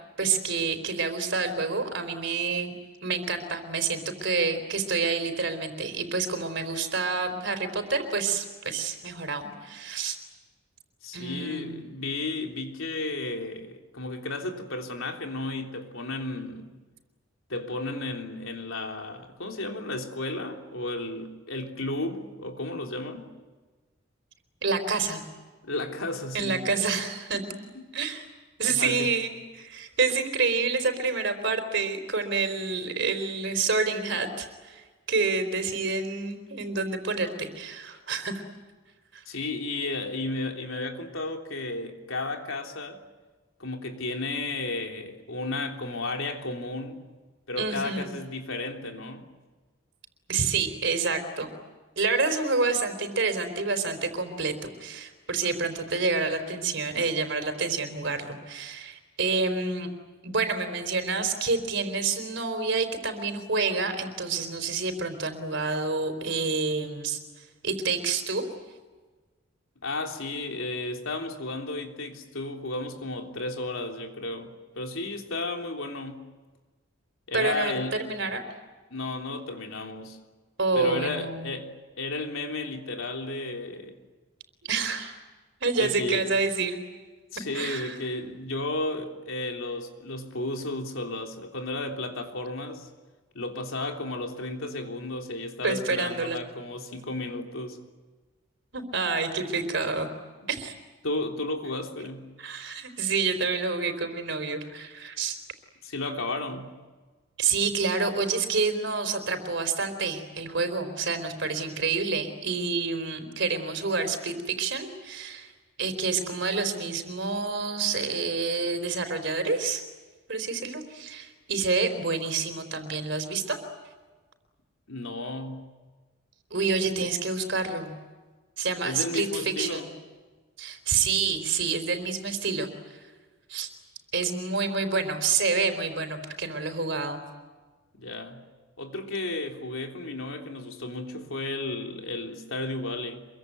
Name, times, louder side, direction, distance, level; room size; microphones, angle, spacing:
voice 1, 0.2-2.7 3.0-10.2 11.1-11.8 24.6-25.2 26.3-27.4 27.9-28.2 28.6-34.8 35.1-38.4 39.1-39.2 47.6-48.1 50.3-51.5 52.0-59.9 60.2-67.2 67.6-68.5 77.3-78.4 80.6-81.5 84.6-85.2 85.6-86.8 87.5-88.0 95.6-96.4 98.7-100.1 100.5-100.7 102.4-105.4 107.4-115.5 115.8-119.8 120.3-123.6 126.5-128.0 128.6-129.8 130.6-132.7 133.5-133.7 134.1-137.2, right 4 dB, 60° right, 4.0 m, -28 dB
voice 2, 11.0-16.7 17.5-23.3 25.6-26.6 27.5-27.8 28.6-29.1 39.3-43.0 43.6-47.0 47.5-49.2 69.8-76.2 77.3-78.0 78.9-80.2 80.8-81.7 82.0-84.0 85.8-86.3 87.3-92.9 93.4-97.8 101.0-102.3 105.8-106.7 124.9-125.7 127.0-127.1 128.8-129.9 137.9-138.4 138.8-143.2, left 2 dB, 80° left, 3.5 m, -33 dB
27.0 x 23.5 x 9.4 m
head